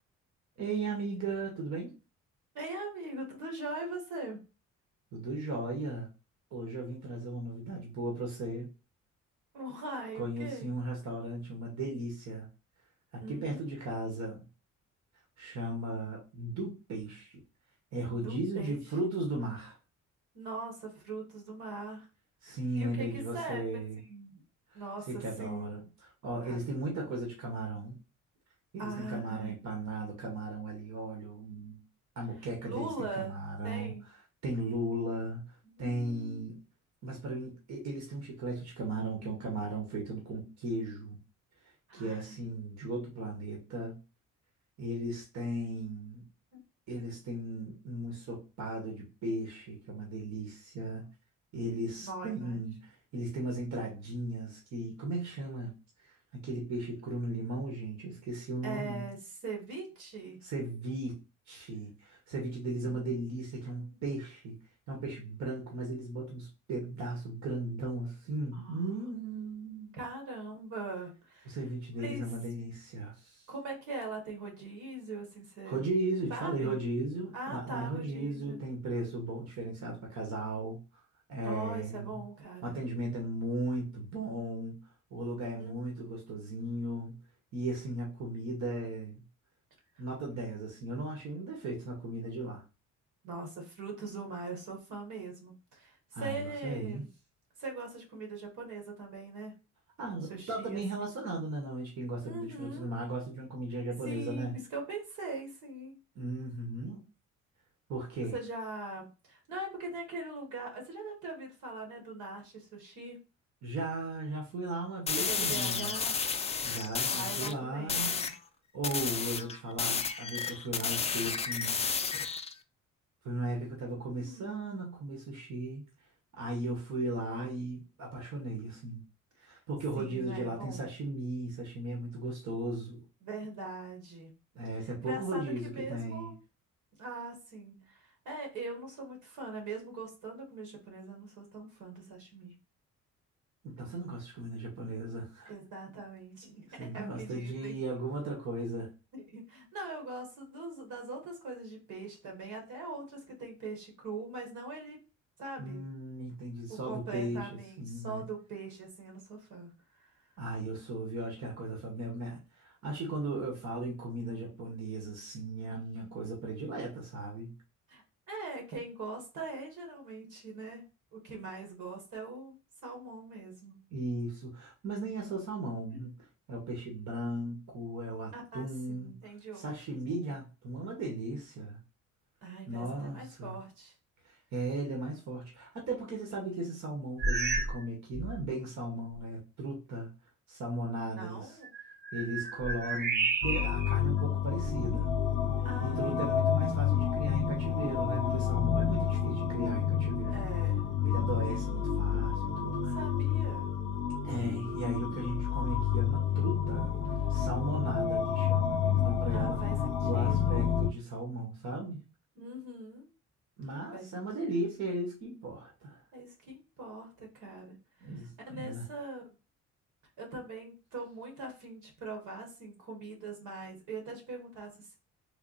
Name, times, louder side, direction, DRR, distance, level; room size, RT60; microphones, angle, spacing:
voice 1, 0.6-1.9 5.1-6.1 6.5-8.7 10.1-12.5 13.1-14.5 15.4-17.3 17.9-19.8 22.4-24.0 24.7-24.8 25.1-25.8 26.2-28.0 28.7-31.8 32.2-32.9 33.2-33.9 34.4-35.4 35.8-36.6 37.0-41.2 41.9-44.0 44.8-46.2 46.9-51.1 51.5-55.7 56.3-59.0 60.4-61.2 61.5-64.6 64.9-69.9 71.5-73.5 75.6-80.8 81.3-82.2 82.6-84.8 85.1-87.2 87.5-89.2 90.0-92.6 96.1-97.0 100.0-104.6 106.1-107.0 107.9-108.3 113.6-115.9 116.6-118.2 118.7-121.8 123.2-125.8 126.4-129.0 129.4-133.0 134.5-136.3 143.6-145.5 146.7-148.9 155.6-157.5 157.8-158.2 160.4-167.5 173.9-176.1 176.5-179.2 179.5-181.8 182.7-183.6 184.2-190.1 190.5-191.5 192.1-195.1 195.8-200.5 201.0-203.0 204.2-206.9 207.3-209.6 210.0-212.0 213.6-216.0 218.0-218.9, right 2 dB, 65° right, 0 dB, 1.2 m, -36 dB
voice 2, 2.5-4.4 9.5-10.7 13.2-13.7 18.1-18.8 20.3-22.1 22.7-24.4 24.7-25.8 26.4-26.6 28.8-29.5 32.6-34.0 35.6-36.4 41.9-42.4 46.5-46.6 52.0-52.6 58.6-60.4 62.8-63.2 63.8-63.9 68.5-68.9 70.0-71.6 72.0-72.2 73.5-75.8 76.3-76.8 77.3-78.6 81.4-82.7 85.6-85.7 93.2-97.1 97.6-99.5 100.3-101.1 102.2-102.9 104.0-105.9 108.3-113.2 115.2-116.1 117.1-118.3 124.1-124.5 129.4-129.6 129.9-130.9 133.2-134.3 135.1-136.3 137.0-142.5 145.4-147.8 149.1-155.0 155.4-155.8 156.7-160.1 165.9-166.1 167.9-170.8 171.1-172.5 172.8-173.9 175.9-176.1 178.3-180.3 182.4-183.9 191.1-191.7 195.6-196.6 200.2-200.8 202.7-203.7 209.3-210.5 212.3-213.1 213.9-214.6 216.1-218.1 218.4-219.3 220.2-225.0, right 3 dB, 85° right, 2 dB, 1.5 m, -42 dB
sound 1, 115.1-117.5 117.9-118.4 118.8-122.5, left 5 dB, 20° left, 0.3 m, -32 dB
sound 2, 187.2-187.8 188.1-188.5 189.1-189.2 191.6-193.9 194.5-195.5, right 3 dB, 35° right, 0.6 m, -32 dB
sound 3, 193.4-210.9, left 9 dB, 75° left, 0.6 m, -29 dB
3.4 x 2.2 x 3.9 m, 0.31 s
cardioid pair, 90°, 30 cm